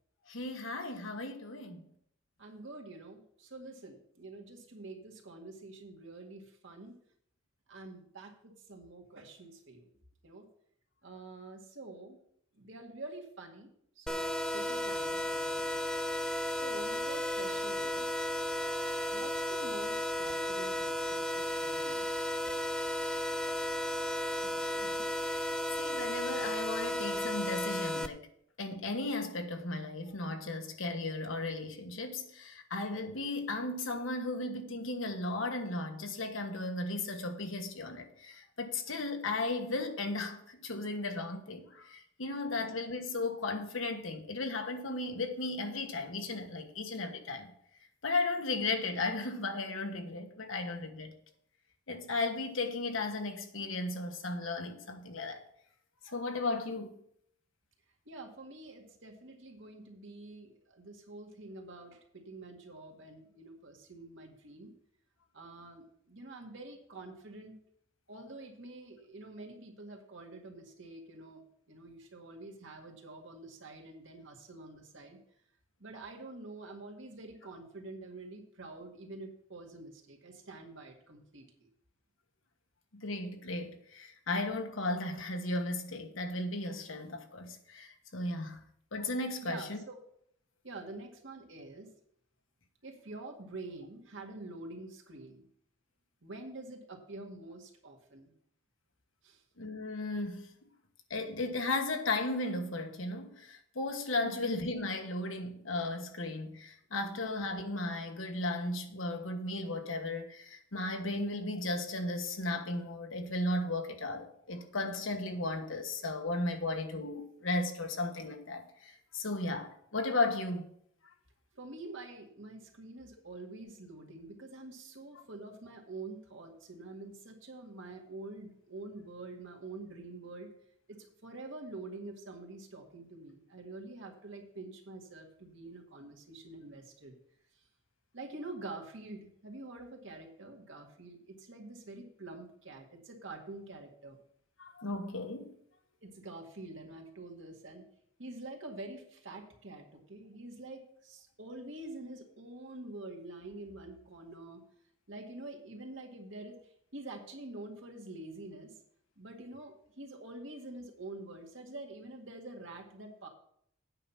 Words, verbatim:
Hey, hi, how are you doing? I'm good, you know. So listen, you know, just to make this conversation really fun, I'm back with some more questions for you. You know, uh, so they are really funny. So take your time to answer. So my first question is, what's the most confident mistake you've ever made? See, whenever I want to take some decision, like in any aspect of my life, not just career or relationships, I will be, I'm someone who will be thinking a lot and lot, just like I'm doing a research or PhD on it. But still, I will end up choosing the wrong thing. You know, that will be so confident thing. It will happen for me, with me every time, each and like each and every time. But I don't regret it. I don't know why I don't regret, but I don't regret it. It's I'll be taking it as an experience or some learning, something like that. So what about you? Yeah, for me, it's definitely going to be this whole thing about quitting my job and you know pursuing my dream. Um, you know, I'm very confident. Although it may, you know, many people have called it a mistake. You know, you know, you should always have a job on the side and then hustle on the side. But I don't know. I'm always very confident. I'm really proud, even if it was a mistake. I stand by it completely. Great, great. I don't call that as your mistake. That will be your strength, of course. So yeah. What's the next Yeah. question? So yeah, the next one is, if your brain had a loading screen, when does it appear most often? Mm, it, it has a time window for it, you know. Post lunch will be my loading uh, screen. After having my good lunch or good meal, whatever, my brain will be just in this snapping mode. It will not work at all. It constantly want this, uh, want my body to rest or something like that. So yeah. What about you? For me, my, my screen is always loading because I'm so full of my own thoughts. You know, I'm in such a my own own world, my own dream world. It's forever loading if somebody's talking to me. I really have to like pinch myself to be in a conversation invested. Like, you know, Garfield. Have you heard of a character? Garfield. It's like this very plump cat. It's a cartoon character. Okay. It's Garfield, and I've told this, and he's like a very fat cat. Okay, he's like s- always in his own world, lying in one corner. Like you know, even like if there is, he's actually known for his laziness, but you know, he's always in his own world, such that even if there's a rat that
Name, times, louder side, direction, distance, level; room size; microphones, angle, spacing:
voice 1, 0.3-1.8 24.4-25.0 25.2-25.4 25.8-28.3 28.6-47.5 48.0-51.1 51.9-55.4 56.1-57.0 82.9-88.6 88.9-89.8 99.6-100.5 101.1-120.7 144.6-145.5, left 2 dB, 85° left, 1.4 m, -35 dB
voice 2, 2.4-7.0 7.7-9.8 10.2-10.5 11.0-12.2 12.5-13.7 14.0-15.8 16.5-18.1 19.1-22.1 58.1-64.7 65.3-67.6 68.1-75.2 75.8-81.5 89.4-90.0 90.6-91.9 92.8-95.5 96.2-98.3 99.2-99.4 104.2-104.4 121.5-130.5 130.9-137.1 138.1-144.2 146.0-147.8 148.2-154.6 155.1-156.6 156.9-158.7 159.2-163.3, right 2 dB, 70° right, 1.9 m, -47 dB
sound 1, 14.1-28.1, equal, 5° left, 0.4 m, -34 dB
9.0 x 5.7 x 7.4 m
head